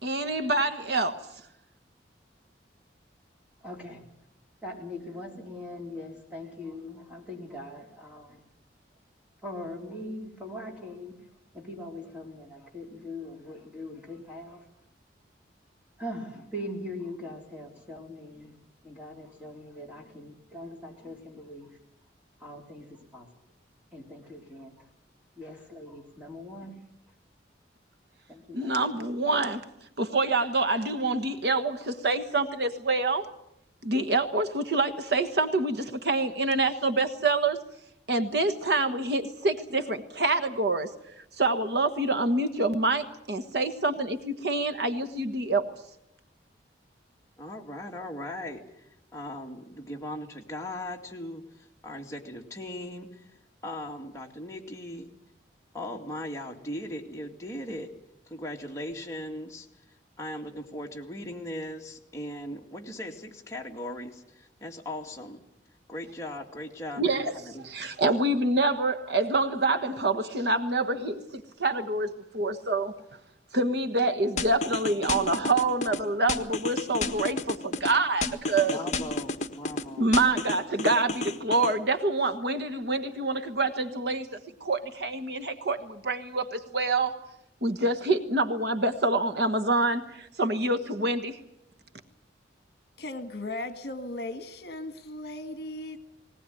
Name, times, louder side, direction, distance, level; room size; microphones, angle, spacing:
voice 1, 0.0-1.2 28.5-29.6 30.0-33.3 33.8-37.6 38.1-45.6 67.0-72.9 73.5-78.9 80.0-87.1 87.6-91.4, right 2 dB, 60° right, 1.4 m, -26 dB
voice 2, 3.6-4.1 4.6-8.4 9.4-11.2 11.5-14.6 16.0-18.6 18.8-21.8 22.4-23.3 23.9-24.9 25.4-26.8 28.3-28.8, left 1 dB, 5° right, 3.8 m, -41 dB
voice 3, 47.4-48.9 49.1-53.3 53.6-55.1 55.7-57.9 58.3-59.7 60.2-65.4 65.9-67.7 78.7-80.1, left 1 dB, 15° left, 2.3 m, -38 dB
sound 1, 74.4-76.0 76.3-77.9 78.2-79.8 80.1-81.7, left 2 dB, 40° left, 1.5 m, -30 dB
voice 4, 93.0-96.0, left 2 dB, 60° left, 1.8 m, -37 dB
19.5 x 19.0 x 9.3 m
head